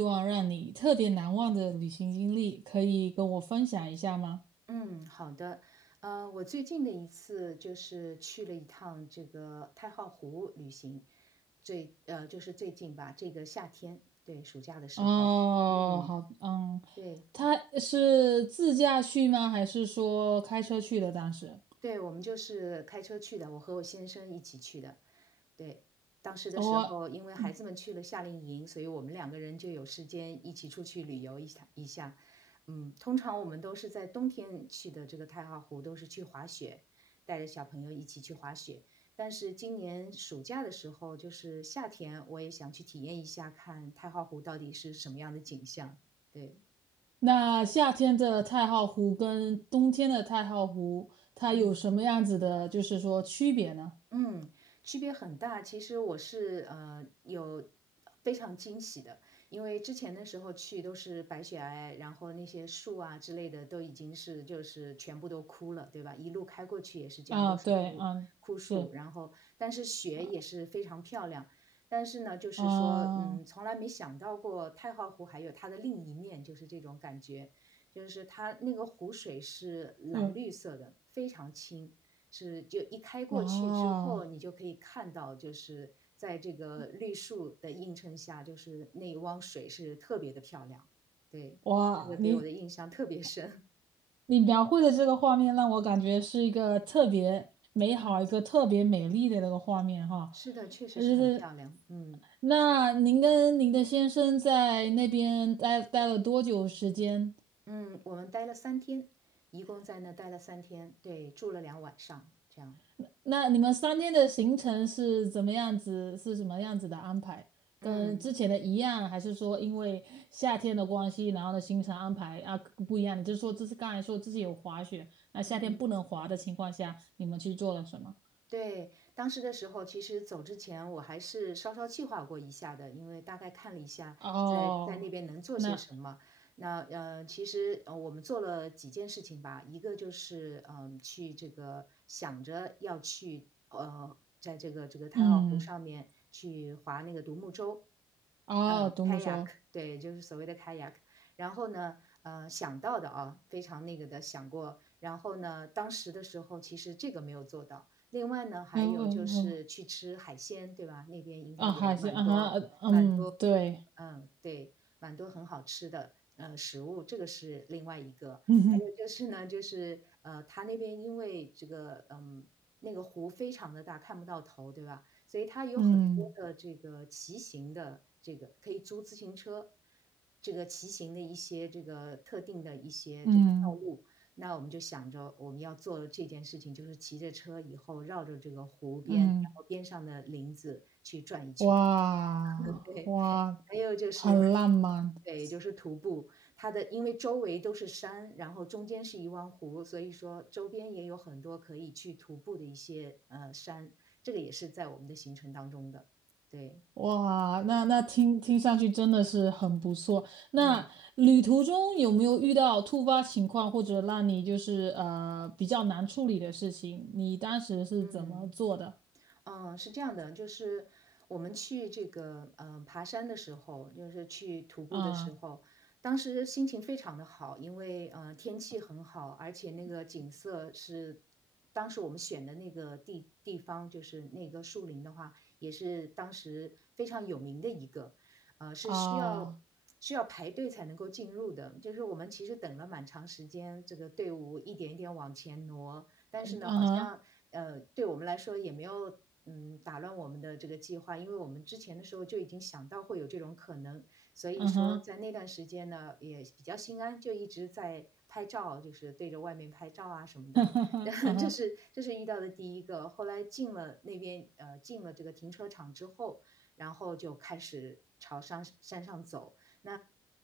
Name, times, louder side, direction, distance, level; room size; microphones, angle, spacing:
voice 1, 0.0-4.4 15.0-17.0 17.3-21.6 26.6-26.9 27.4-27.5 47.2-51.1 51.4-53.9 67.3-68.3 68.7-68.9 72.6-73.4 80.1-80.3 83.3-84.2 91.7-92.4 94.3-97.4 97.8-100.3 101.0-101.4 102.4-107.3 113.3-117.4 117.8-125.1 125.3-126.9 127.2-128.1 134.2-135.0 135.6-135.8 145.1-145.6 148.5-149.5 158.7-159.5 161.6-163.8 168.5-168.8 175.8-176.2 183.2-183.8 189.1-189.5 191.6-192.7 193.1-193.6 194.2-195.1 207.0-218.9 224.9-225.3 238.9-239.5 246.5-247.1 254.6-255.0 260.5-261.5, right 9 dB, 60° right, 0.5 m, -29 dB
voice 2, 4.7-11.4 11.6-14.0 14.3-15.3 15.7-16.1 17.0-17.2 21.8-25.3 25.6-25.8 26.2-46.0 46.3-46.6 51.5-51.7 54.1-57.7 58.2-68.0 68.4-81.9 82.3-85.9 86.2-90.9 91.3-91.6 92.0-93.6 98.0-98.3 100.3-102.2 107.7-109.0 109.5-112.8 117.8-118.3 125.5-125.8 128.5-141.8 142.1-143.4 143.7-144.1 144.4-146.0 146.3-147.8 148.7-154.7 155.0-157.8 158.1-162.5 162.9-163.3 164.0-164.7 165.0-166.1 166.4-168.4 168.7-172.5 172.8-178.0 178.2-179.6 180.4-189.3 189.7-190.8 191.0-191.7 192.4-193.4 193.7-194.5 195.3-206.0 206.5-206.8 210.6-210.8 218.0-218.5 219.2-231.1 231.7-236.7 237.0-239.5 240.0-247.2 247.5-249.1 249.5-258.0 258.3-260.6 261.0-270.0, right 5 dB, 40° right, 1.0 m, -42 dB
10.0 x 6.2 x 2.8 m
cardioid pair, 90°, 9 cm